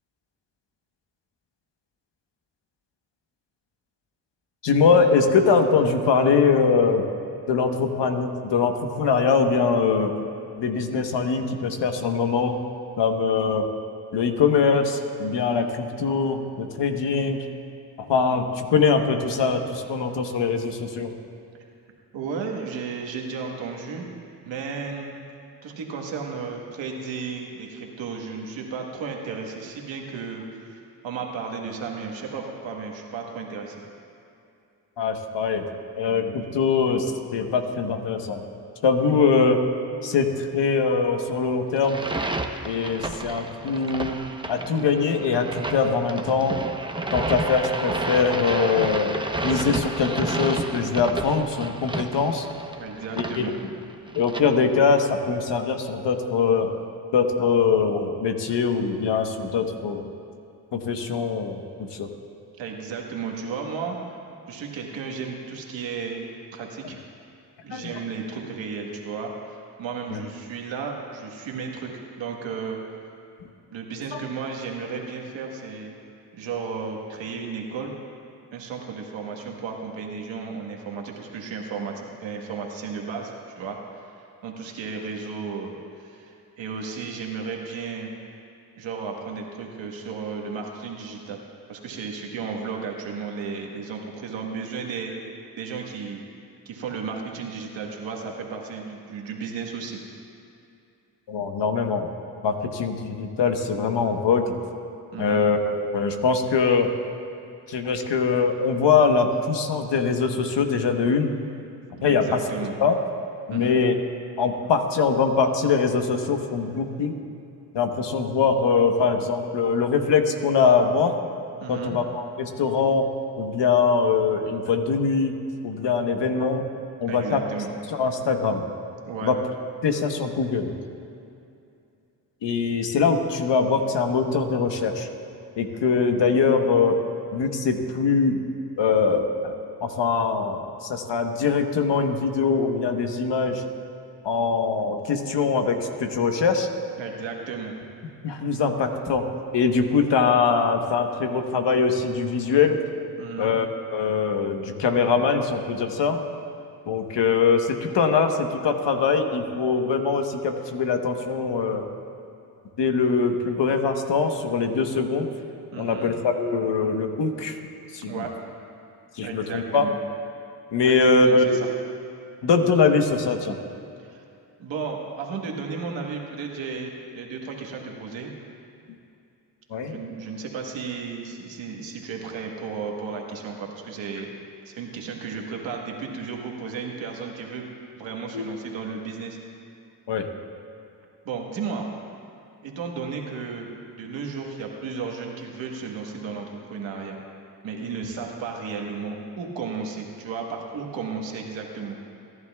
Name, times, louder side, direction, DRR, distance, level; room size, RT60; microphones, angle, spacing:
voice 1, 4.6-7.0 7.5-10.2 10.6-12.6 13.0-13.7 14.1-17.5 18.0-21.1 35.0-35.7 36.0-38.5 38.8-39.6 40.0-42.0 42.6-44.2 44.5-46.6 47.1-49.2 49.4-52.5 53.1-53.5 54.1-56.8 57.1-60.1 60.7-62.1 67.7-67.9 70.1-70.2 74.1-74.2 101.3-102.1 102.4-104.6 105.2-106.9 107.7-111.3 112.0-112.4 112.8-113.0 113.5-113.9 114.4-117.2 117.7-121.1 121.7-123.1 123.4-125.3 125.6-126.7 127.0-127.4 127.9-128.6 129.2-129.4 129.8-130.7 132.4-135.1 135.6-137.0 137.3-138.4 138.8-139.5 139.8-143.6 144.2-146.7 148.2-149.2 149.5-152.8 153.4-156.2 156.9-161.9 162.8-165.3 165.8-167.6 167.9-168.2 169.2-169.9 170.7-171.6 172.4-173.6 179.7-180.0 188.3-188.4 190.1-190.3, left 5 dB, 70° left, 6 dB, 1.2 m, -22 dB
voice 2, 22.1-24.1 24.4-25.1 25.6-30.4 30.7-33.7 52.8-53.5 62.6-64.2 64.5-66.3 66.5-67.0 67.6-72.8 73.7-75.9 76.3-77.9 78.5-83.8 84.4-88.1 88.8-91.4 91.7-95.1 95.5-96.2 96.6-100.0 105.1-105.5 112.0-112.8 113.5-113.8 121.6-122.0 127.1-127.7 129.0-129.3 147.0-147.7 153.2-153.5 165.7-166.1 168.0-168.3 169.2-169.9 170.8-171.7 174.1-174.2 174.6-178.3 179.9-184.3 184.6-187.7 188.0-189.4 191.2-191.9 192.6-193.7 194.0-197.2 197.6-202.0, right 5 dB, 85° right, 1 dB, 1.5 m, -34 dB
sound 1, 41.8-54.4, right 2 dB, 10° right, 0.9 m, -31 dB
23.5 x 11.0 x 2.4 m, 2.6 s
supercardioid pair, 45°, 44 cm